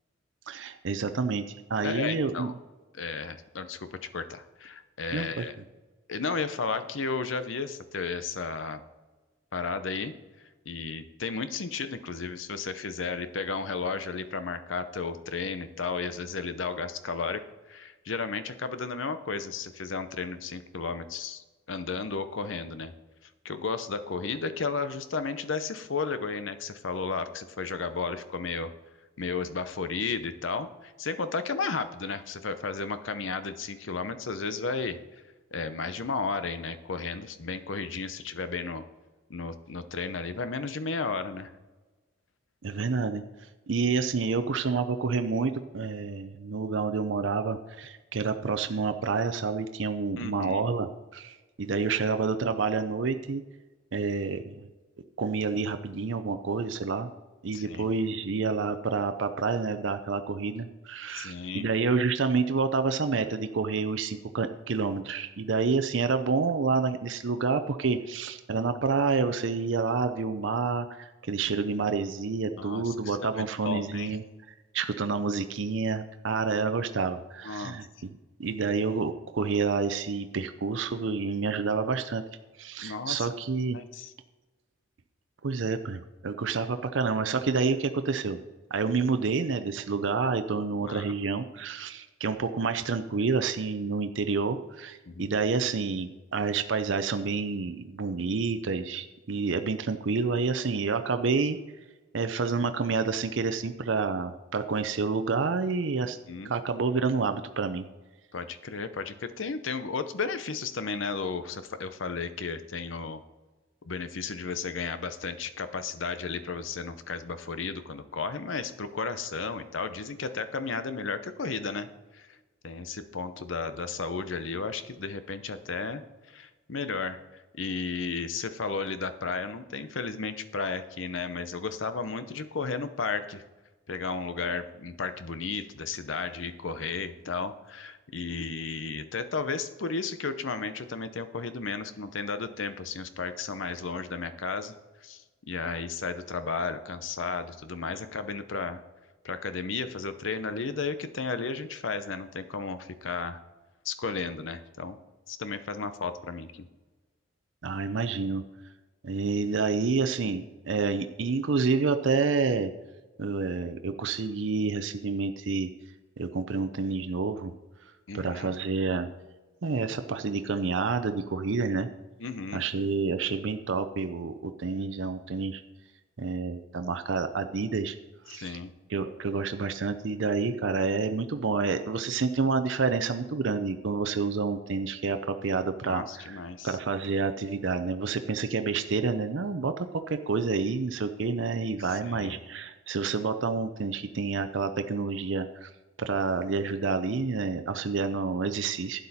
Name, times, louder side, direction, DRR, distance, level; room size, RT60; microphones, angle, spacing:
voice 1, 0.5-2.5 5.1-5.4 42.6-43.2 43.7-53.4 53.9-54.5 55.2-57.1 57.4-74.2 74.7-78.1 78.4-82.2 82.6-83.8 85.4-88.4 88.7-101.6 102.1-106.2 106.4-107.9 157.6-158.4 159.0-162.7 163.2-165.7 166.2-167.5 168.1-169.1 169.6-171.9 172.5-175.6 176.2-177.9 178.3-178.6 178.9-186.4 186.6-195.7 196.0-199.0, right 4 dB, 75° right, 9 dB, 0.6 m, -28 dB
voice 2, 1.8-2.5 2.9-5.6 6.1-8.8 9.5-10.1 10.7-22.9 23.4-28.7 29.2-35.0 35.5-38.8 39.3-41.5 50.2-50.6 57.5-57.9 61.1-61.7 72.6-73.2 73.6-74.2 77.4-77.8 82.8-83.3 83.7-84.1 90.9-91.1 95.1-95.3 106.3-106.5 108.3-113.2 113.8-121.9 122.1-122.3 122.6-133.4 133.9-144.7 145.0-148.8 149.2-153.4 153.8-155.0 155.3-156.7 168.1-168.5 172.2-172.6 178.3-178.7 185.8-186.8 191.9-192.4, left 4 dB, 85° left, 12 dB, 0.8 m, -33 dB
12.0 x 9.1 x 4.2 m, 1.2 s
head